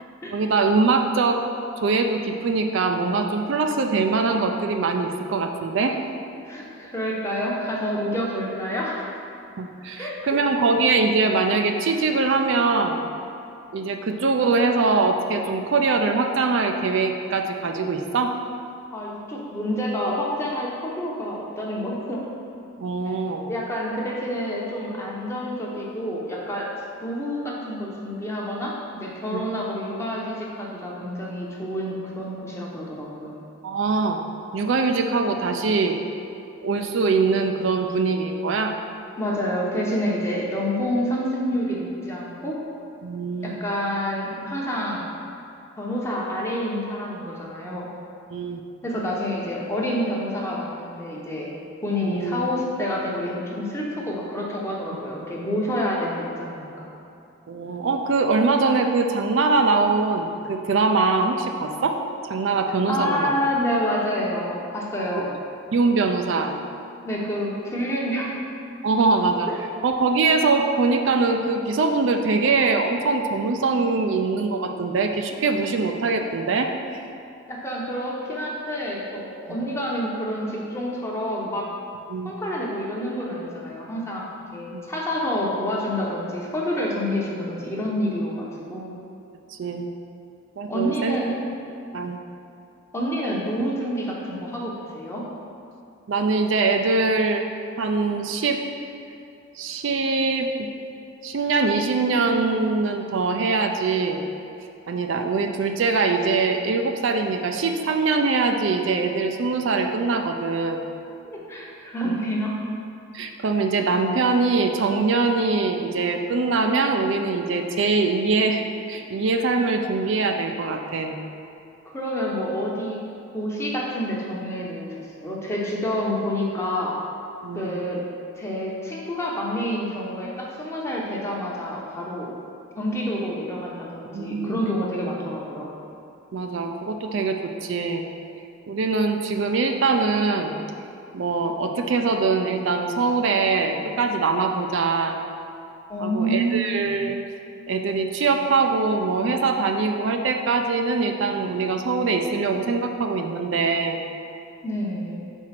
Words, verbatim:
거기다 음악적 조예도 깊으니까 뭔가 좀 플러스 될 만한 것들이 많이 있을 것 같은데? 그럴까요? 가서 옮겨볼까요? 그러면 거기에 이제 만약에 취직을 하면 이제 그쪽으로 해서 어떻게 좀 커리어를 확장할 계획까지 가지고 있어? 아, 이쪽 문제가 확장할 커리어가 없다는 거죠. 어. 약간 그 대신에 좀 안정적이고 약간 노후 같은 거 준비하거나 이제 결혼하고 육아휴직하기가 굉장히 좋은 그런 곳이라고 그러더라고요. 아, 육아휴직하고 다시 올 수 있는 그런 분위기인 거야? 맞아요. 대신에 이제 연봉 상승률이 높지 않고 음. 약간 항상 변호사 아래인 사람인 거잖아요. 음. 그래서 나중에 이제 어린 변호사가 나왔는데 이제 본인이 사오십 대가 되고 좀 슬프고 막 그렇다고 하더라고요. 이렇게 모셔야 되는 입장이니까. 어, 그 얼마 전에 그 장나라 나온 그 드라마 혹시 봤어? 장나라 변호사가 나온. 아, 네, 맞아요. 봤어요. 이혼 변호사. 네, 그 불륜. 어, 맞아. 어, 거기에서 보니까는 그 비서분들 되게 엄청 전문성이 있는 것 같은데, 이렇게 쉽게 무시 못 하겠던데? 약간 그렇긴 한데, 어, 언니가 하는 그런 직종처럼 막 평가를 내고 이러는 건 아니잖아요. 항상 이렇게 찾아서 도와준다든지 서류를 정리해주든지 이런 일이어가지고. 그치. 언니는, 언니는 노후 준비 같은 거 하고 계세요? 나는 이제 애들 한 십, 십, 십 년, 이십 년은 더 해야지. 아니다. 우리 둘째가 이제 일곱 살이니까 십삼 년 해야지 이제 애들 스무 살을 끝나거든. 그렇네요. 그럼 이제 남편이 정년이 이제 끝나면 우리는 이제 제이의 이의 삶을 준비해야 될 것 같아. 그러면 뭐 어디 고시 같은 데 정해주셨어요? 제 주변 보니까 그 제 친구가 막내인 경우에 딱 스무 살 되자마자 바로 경기도로 이뤄간다든지 그런 경우가 되게 많더라고요. 맞아. 그것도 되게 좋지. 우리는 지금 일단은 뭐 어떻게 해서든 일단 서울에 끝까지 남아보자 하고 애들, 애들이 취업하고 뭐 회사 다니고 할 때까지는 일단 우리가 서울에 있으려고 생각하고 있는데 네.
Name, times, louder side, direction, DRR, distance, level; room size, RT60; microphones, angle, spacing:
voice 1, 0.3-1.4 1.8-6.0 9.6-13.0 13.7-18.3 22.8-23.4 29.3-29.5 33.6-34.2 34.5-36.0 36.6-38.7 43.0-43.6 48.3-48.6 52.0-52.5 57.5-62.0 62.2-63.3 65.7-66.6 68.8-69.5 69.8-76.7 79.5-79.6 82.1-82.3 84.7-84.8 89.5-89.9 90.6-91.1 91.9-92.2 96.1-97.5 97.8-98.6 99.6-100.7 101.2-104.2 104.9-110.8 112.0-112.1 113.1-121.2 127.4-127.8 134.1-134.6 136.3-138.1 138.7-140.5 141.1-145.2 146.0-147.2 147.7-154.0, right 4 dB, 60° right, 4 dB, 0.4 m, -23 dB
voice 2, 6.4-9.0 10.0-10.4 18.9-22.2 23.1-23.2 23.5-26.7 27.0-33.3 39.2-42.6 43.4-45.1 45.8-47.9 48.8-51.5 51.8-57.0 62.9-65.3 67.0-68.3 69.5-69.6 77.5-81.7 82.2-84.3 84.5-88.9 90.7-91.4 92.9-95.2 111.2-112.5 121.9-123.0 123.3-126.9 127.5-128.0 128.4-132.3 132.8-135.7 145.9-146.7 154.6-155.2, equal, 15° left, -4 dB, 0.8 m, -28 dB
4.9 x 4.5 x 5.8 m, 2.7 s
head